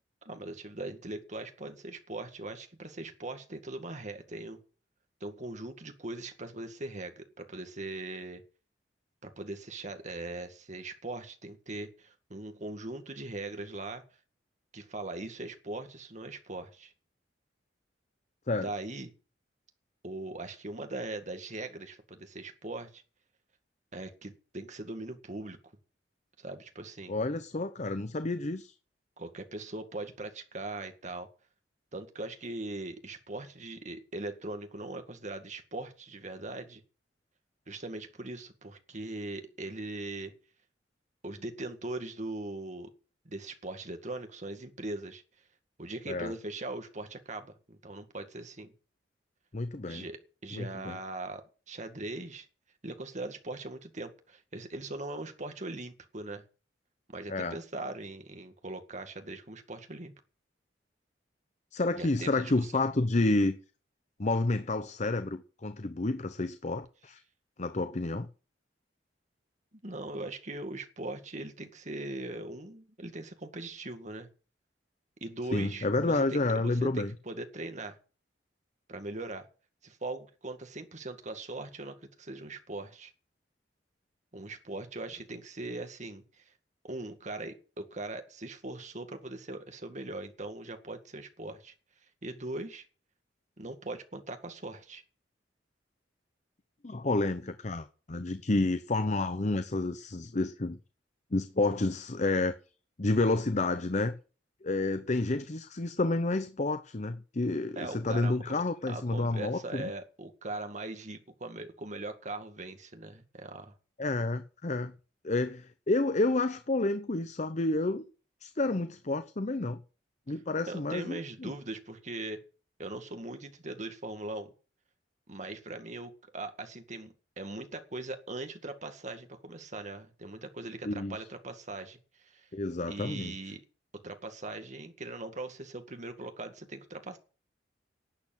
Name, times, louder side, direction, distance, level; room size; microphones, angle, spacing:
voice 1, 0.3-4.6 5.2-8.4 9.2-14.0 14.7-16.9 18.6-19.1 20.0-23.0 23.9-25.6 26.4-27.1 29.2-31.3 31.9-36.8 37.7-40.3 41.2-42.9 43.3-45.2 45.8-48.7 49.9-52.5 52.8-56.4 57.1-60.1 62.0-62.8 69.8-74.3 75.2-78.0 78.9-79.5 79.8-83.1 84.3-86.4 86.8-91.7 92.2-92.9 93.6-95.0 107.8-113.7 120.7-122.4 122.8-124.5 125.3-132.5 132.9-133.6 133.9-137.2, right 2 dB, 40° right, 2.0 m, -40 dB
voice 2, 27.1-28.7 46.1-46.3 49.5-50.0 50.5-51.0 57.3-57.6 61.7-63.6 64.2-67.2 67.6-68.3 75.5-77.1 96.8-100.8 101.3-102.5 103.0-104.1 104.6-109.9 114.0-114.9 115.2-118.1 118.4-119.8 120.3-121.5 130.8-131.2 132.5-133.3, left 2 dB, 40° left, 0.8 m, -30 dB
12.0 x 8.6 x 9.0 m
head